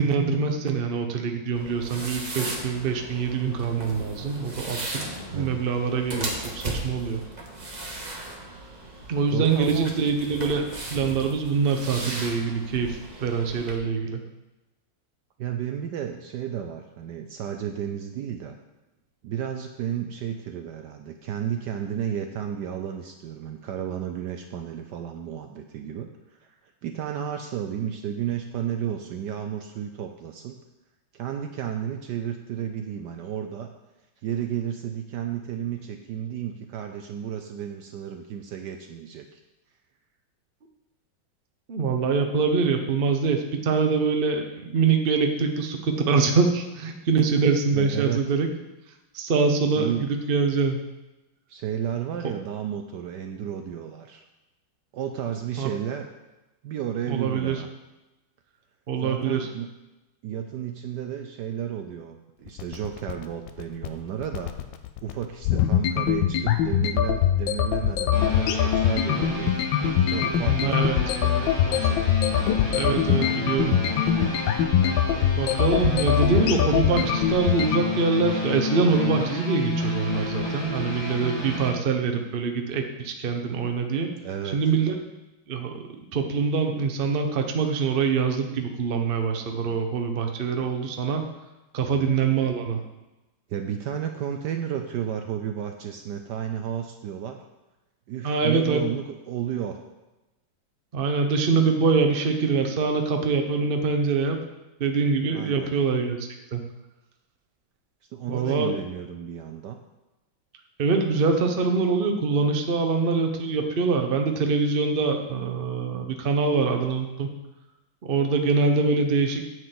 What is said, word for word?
dinlendirmezse yani otele gidiyorum diyorsan ilk beş gün, beş gün, yedi gün kalman lazım. O da artık meblağlara geliyor. Çok saçma oluyor. O yüzden gelecekle ilgili böyle planlarımız bunlar, tatille ilgili, keyif veren şeylerle ilgili. Ya benim bir de şey de var, hani sadece deniz değil de birazcık benim şey tribi herhalde, kendi kendine yeten bir alan istiyorum. Hani karavana güneş paneli falan muhabbeti gibi. Bir tane arsa alayım, işte güneş paneli olsun, yağmur suyu toplasın. Kendi kendini çevirttirebileyim. Hani orada yeri gelirse dikenli telimi çekeyim, diyeyim ki kardeşim burası benim sınırım, kimse geçmeyecek. Vallahi yapılabilir, yapılmaz değil. Bir tane de böyle minik bir elektrikli scooter alacaksın. Güneş enerjisinden şarj Evet. ederek sağa sola Bu gidip geleceksin. şeyler var ya, O- dağ motoru, enduro diyorlar. O tarz bir ha, şeyle bir oraya bir olabilir. oraya. Zaten Olabilir. yatın içinde de şeyler oluyor. İşte Joker boat deniyor onlara da. Ufak işte tam karaya çıkıp demirle, demirlemeden aşağı demirleyip böyle ufaklar Evet. Evet evet biliyorum. Bakalım ya, dediğim gibi hobi bahçesi tarzı uzak yerler. Eskiden hobi bahçesi diye geçiyordu onlar zaten. Hani millete bir parsel verip böyle git ek biç kendin oyna diye. Şimdi Evet. millet ya, toplumdan, insandan kaçmak için orayı yazlık gibi kullanmaya başladılar. O hobi bahçeleri oldu sana kafa dinlenme alanı. Ya bir tane konteyner atıyorlar hobi bahçesine. Tiny house diyorlar. Üf, Ha evet evet. milyonluk oluyor. Aynen, dışına bir boya, bir şekil ver, sağına kapı yap, önüne pencere yap. Dediğin gibi Aynen. yapıyorlar gerçekten. İşte ona da Valla imreniyorum bir yandan. evet, güzel tasarımlar oluyor. Kullanışlı alanlar yatı- yapıyorlar. Ben de televizyonda eee, bir kanal var, adını unuttum. Orada genelde böyle değişik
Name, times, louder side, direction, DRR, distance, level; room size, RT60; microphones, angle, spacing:
voice 1, 0.0-5.0 5.3-7.2 9.1-14.2 41.7-48.5 49.1-50.8 55.6-55.7 57.1-57.5 58.9-59.5 70.6-71.0 72.3-73.8 75.4-84.1 84.5-85.0 85.5-85.7 86.1-91.2 91.7-92.8 98.2-98.8 100.9-104.4 104.8-106.2 106.5-106.6 108.3-108.7 110.8-117.3 118.0-119.4, right 5 dB, 45° right, 4 dB, 0.7 m, -24 dB
sound 1, 1.5-13.8, right 2 dB, 25° right, 1.1 m, -37 dB
voice 2, 5.3-5.6 9.3-9.9 15.4-18.6 19.2-26.1 26.4-30.6 31.1-33.7 34.2-39.4 47.7-48.3 49.8-50.1 51.5-54.2 54.9-56.1 56.6-57.7 59.0-59.7 60.2-64.5 65.0-69.5 70.1-72.0 84.2-84.7 91.8-92.0 93.5-97.4 98.1-99.8 105.3-105.7 108.1-109.8, right 9 dB, 70° right, 5 dB, 1.1 m, -32 dB
sound 2, 62.5-77.8, left 9 dB, 75° left, 1.3 m, -23 dB
sound 3, 68.1-81.7, left 3 dB, 15° left, 2.3 m, -31 dB
9.4 x 4.7 x 7.6 m, 1.0 s
omnidirectional pair, 2.2 m